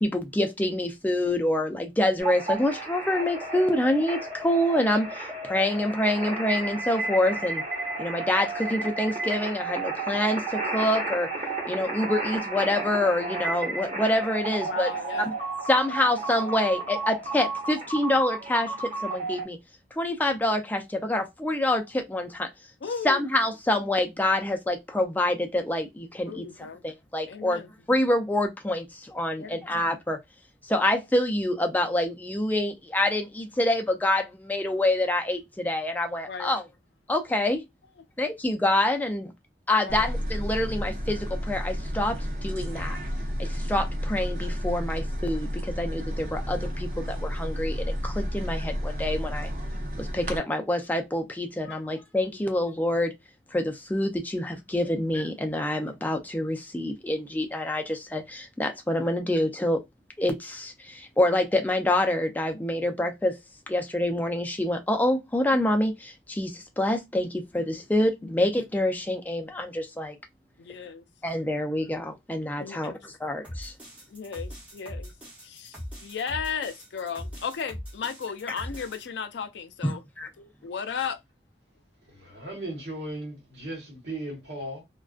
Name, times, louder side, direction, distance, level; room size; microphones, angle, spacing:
voice 1, 0.0-7.6 8.0-11.3 11.7-15.3 15.7-18.7 19.0-19.6 20.0-22.5 23.0-27.6 27.9-30.2 30.6-36.6 37.1-37.6 38.2-39.3 39.7-43.0 43.4-49.5 50.0-53.1 53.5-59.8 60.2-63.4 63.7-70.2 71.2-73.7 79.8-80.3, left 1 dB, 10° left, 0.3 m, -26 dB
sound 1, 2.2-19.4, right 3 dB, 35° right, 1.0 m, -32 dB
voice 2, 14.7-15.3 22.8-23.3 26.3-26.8 27.3-27.7 29.4-29.7 36.3-36.5 39.8-40.1 51.6-51.9 54.8-55.0 68.2-68.3 70.6-71.0 72.6-73.0 74.1-75.1 75.4-80.0 80.4-81.2, left 6 dB, 85° left, 0.4 m, -35 dB
sound 2, 39.9-50.4, equal, 50° right, 0.5 m, -31 dB
sound 3, 73.4-79.0, equal, 10° right, 0.8 m, -40 dB
voice 3, 82.1-84.8, right 1 dB, 85° right, 1.1 m, -37 dB
2.4 x 2.2 x 2.4 m
head